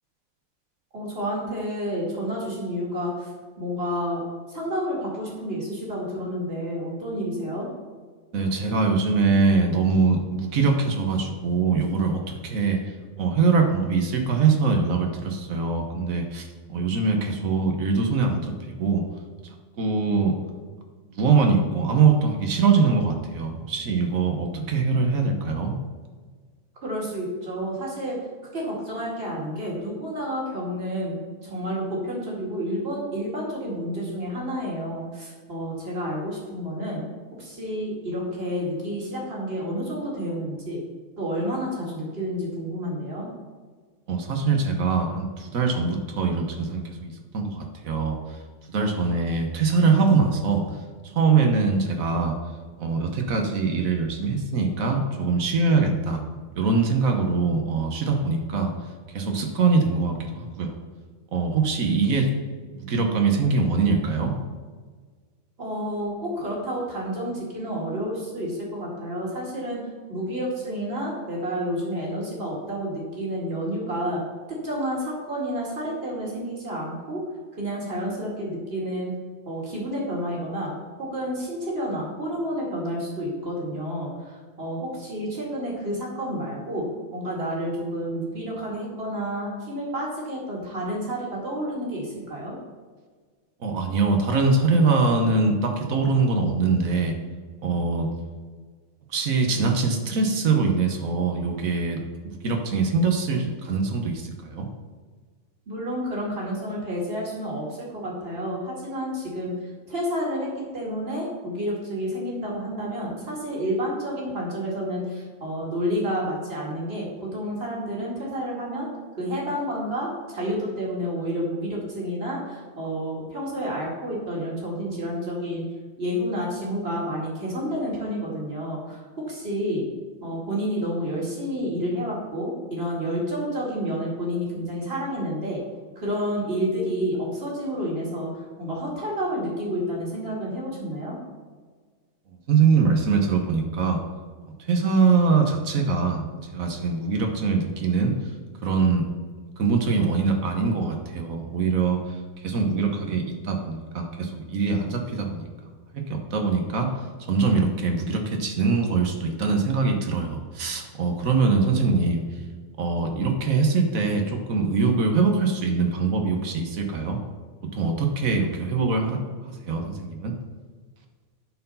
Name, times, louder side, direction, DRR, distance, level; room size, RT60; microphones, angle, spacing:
voice 1, 0.9-3.3 3.6-7.7 26.8-28.2 28.5-37.0 37.3-40.8 41.2-43.3 65.6-74.2 74.5-77.2 77.6-79.1 79.5-80.7 81.0-86.9 87.1-92.6 105.7-109.5 109.9-118.9 119.2-125.6 126.0-129.9 130.2-135.6 136.0-141.2, equal, 45° right, -4 dB, 2.6 m, -30 dB
voice 2, 8.3-12.9 13.2-18.5 18.8-19.0 19.8-20.4 21.1-25.8 44.1-48.2 48.7-50.6 51.1-52.4 52.8-56.2 56.6-58.7 59.1-60.7 61.3-62.3 62.7-64.3 93.6-97.1 97.6-98.1 99.1-104.7 142.5-144.0 144.7-146.2 146.5-148.1 148.6-149.0 149.6-152.2 152.4-155.5 155.9-156.9 157.2-162.2 162.8-167.2 167.7-170.3, right 4 dB, 90° right, 3 dB, 1.5 m, -23 dB
11.0 x 4.5 x 5.5 m, 1.5 s
omnidirectional pair, 1.4 m